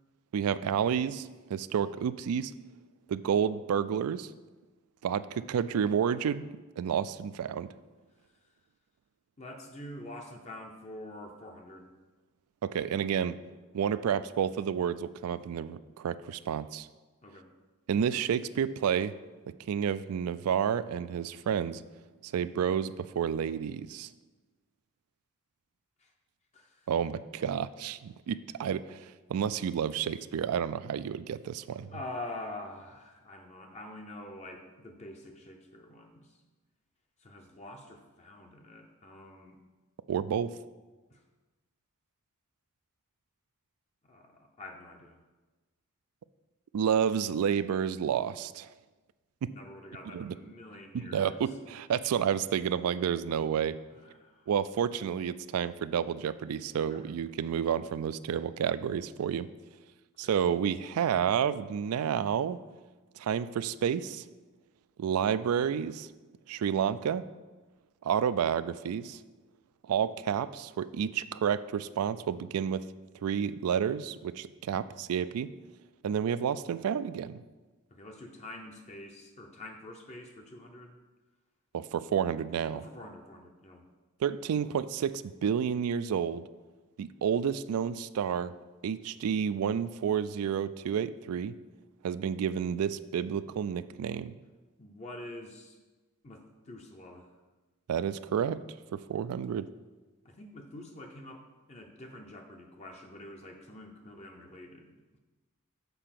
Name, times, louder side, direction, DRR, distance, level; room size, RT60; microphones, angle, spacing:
voice 1, 0.3-2.5 3.1-4.3 5.0-6.4 6.8-7.7 12.6-13.4 13.7-16.9 17.9-19.2 19.7-21.8 22.2-24.1 26.9-31.9 40.1-40.5 46.7-48.7 50.1-50.3 50.9-53.8 54.5-59.5 60.2-62.6 63.2-64.2 65.0-66.1 66.5-67.2 68.0-69.2 69.8-72.9 73.2-75.5 76.0-77.4 81.7-82.8 84.2-86.4 87.0-88.5 88.8-91.5 92.0-94.3 97.9-98.6 98.9-99.7, right 8 dB, 75° right, 16 dB, 0.3 m, -30 dB
voice 2, 9.4-11.9 17.2-17.5 26.0-26.1 26.5-26.9 31.9-36.3 37.2-39.6 41.1-41.2 44.0-45.2 49.5-51.5 53.9-54.5 56.7-57.1 60.2-60.4 74.7-74.9 77.9-81.0 82.7-83.8 94.8-95.8 96.2-97.3 100.2-105.2, left 1 dB, 30° left, 3 dB, 0.6 m, -46 dB
6.8 x 4.6 x 5.8 m, 1.2 s
head